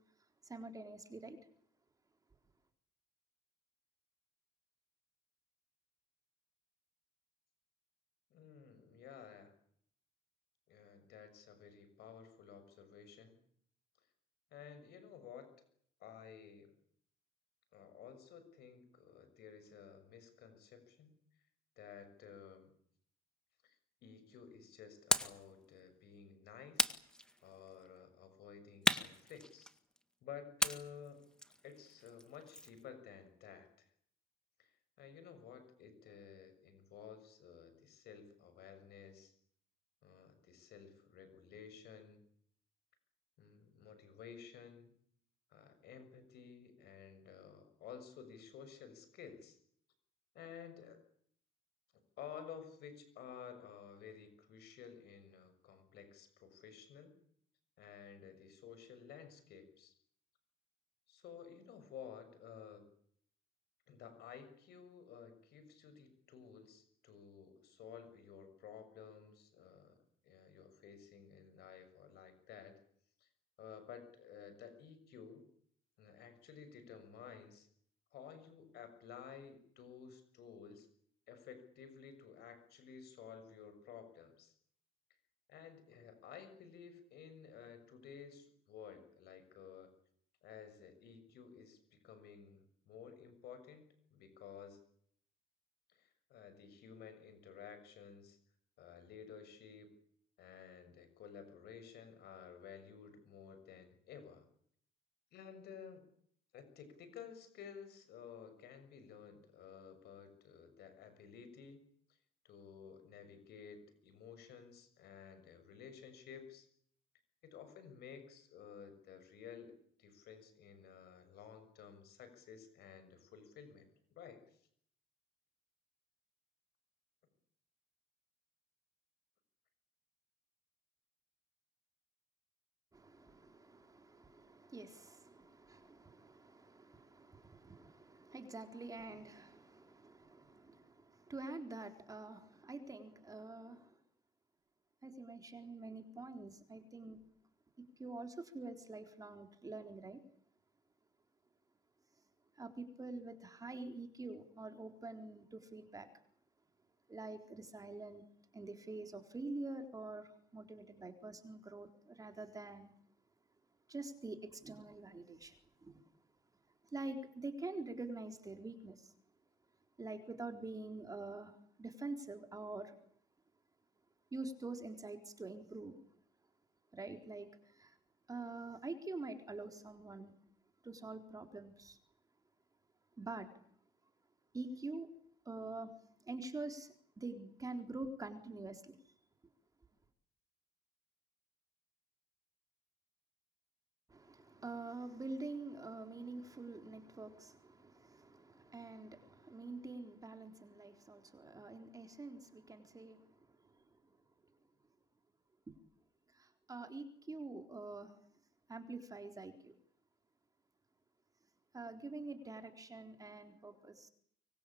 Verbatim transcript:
simultaneously, right? Mm, yeah, yeah, that's a very powerful observation. And you know what? I uh, also think uh, there is a misconception that um E Q is just about uh, being nice or uh, avoiding conflicts. But uh, it's uh, much deeper than that. Uh, you know what? It uh, involves uh, the self-awareness, uh, the self-regulation, mm, motivation, uh, empathy, and uh, also the social skills. And uh, all of which are uh, very crucial in uh, complex professional and uh, the social landscapes. So, you know what? Uh, the I Q uh, gives you the tools to solve your problems uh, yeah, you're facing in life or like that. Uh, but uh, the E Q uh, actually determines how you apply those tools effectively to actually solve your problems. And uh, I believe in uh, today's world, like uh, as uh, E Q is becoming more important because uh, the human interactions, uh, leadership, and uh, collaboration are valued more than ever. And uh, uh, technical skills uh, can be learned, uh, but uh, the ability to navigate emotions and uh, relationships, it often makes uh, the real difference in uh, long-term success and fulfillment, right? Yes, exactly. And to add that, uh, I think, uh, as you mentioned many points, I think E Q also fuels lifelong learning, right? Uh, people with high E Q are open to feedback, like resilient in the face of failure or motivated by personal growth rather than just the external validation. Like they can recognize their weakness, like without being uh, defensive or use those insights to improve, right? Like uh, I Q might allow someone to solve problems, but E Q uh, ensures they can grow continuously. Uh, building uh, meaningful networks and maintain balance in lives also. Uh, in essence, we can say uh, E Q uh, amplifies I Q, uh, giving it direction and purpose.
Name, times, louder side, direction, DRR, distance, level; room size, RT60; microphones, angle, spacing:
voice 1, 0.4-1.4 132.9-144.0 145.0-147.2 147.8-150.2 152.6-156.1 157.1-158.2 158.5-162.9 163.9-166.0 166.8-169.1 170.0-173.0 174.3-176.0 176.9-178.0 178.3-180.3 180.8-182.0 183.2-183.5 184.5-185.1 185.5-185.9 186.2-189.0 194.1-204.2 205.7-205.8 206.3-208.2 208.7-209.8 211.7-214.1, right 2 dB, 20° right, 6 dB, 4.0 m, -47 dB
voice 2, 8.3-9.5 10.7-13.4 14.5-15.5 16.0-16.8 17.7-21.1 21.8-22.7 23.6-23.8 24.0-26.9 27.4-29.7 30.2-31.2 31.6-33.9 34.6-39.3 40.0-42.2 43.4-44.9 45.5-49.6 50.3-51.0 52.2-57.1 57.8-59.9 61.1-62.9 63.9-70.0 70.2-72.8 73.2-73.3 73.6-75.4 76.0-77.7 78.1-80.9 81.3-84.5 85.5-89.9 90.4-93.8 94.1-94.8 95.9-98.4 98.8-100.0 100.4-104.4 105.3-106.1 106.5-111.8 112.4-116.7 117.4-124.6, left 7 dB, 75° left, 11 dB, 6.7 m, -54 dB
sound 1, 25.1-25.4 26.8-27.7 28.8-30.0 30.6-32.8, left 1 dB, 5° left, 1.9 m, -36 dB
24.5 x 23.5 x 8.7 m, 0.64 s
cardioid pair, 110°, 17 cm